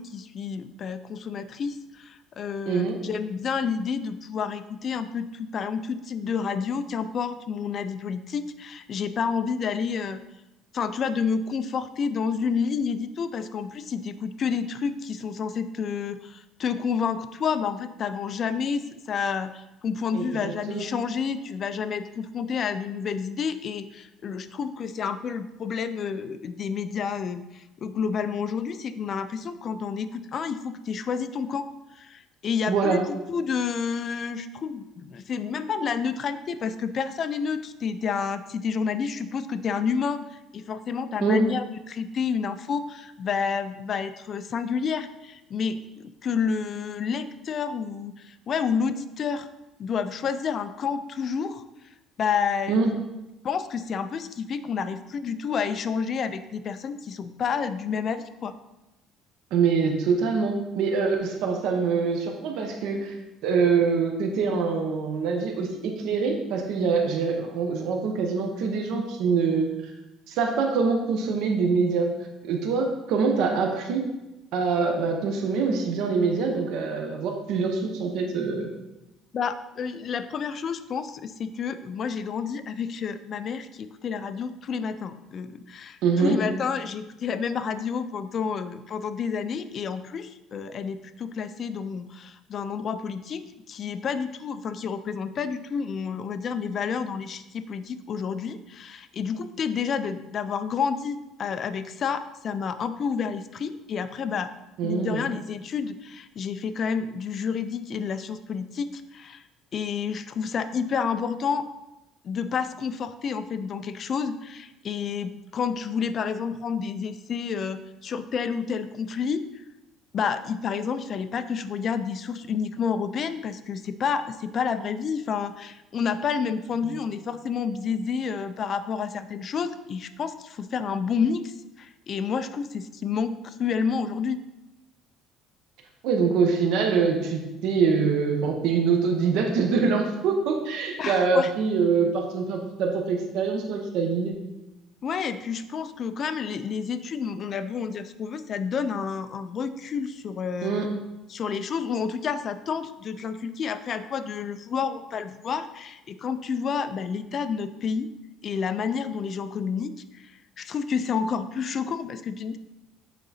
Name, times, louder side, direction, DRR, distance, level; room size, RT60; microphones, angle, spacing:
voice 1, 0.0-10.2 10.7-31.6 31.9-49.5 49.8-51.6 52.2-52.9 53.4-58.5 79.3-104.5 104.8-109.4 109.7-111.6 112.2-119.5 120.1-134.4 141.0-141.5 145.0-150.9 151.3-158.1 158.4-162.6, left 6 dB, 35° left, 10 dB, 0.3 m, -29 dB
voice 2, 2.7-3.0 20.1-20.9 32.7-33.0 41.2-41.4 52.7-52.9 59.5-63.1 63.4-69.7 70.3-72.1 72.4-74.1 74.5-78.7 86.0-86.4 104.8-105.2 136.0-144.3 150.6-150.9, right 5 dB, 70° right, 3 dB, 0.9 m, -24 dB
8.2 x 3.8 x 4.1 m, 0.99 s
cardioid pair, 150°, 0 cm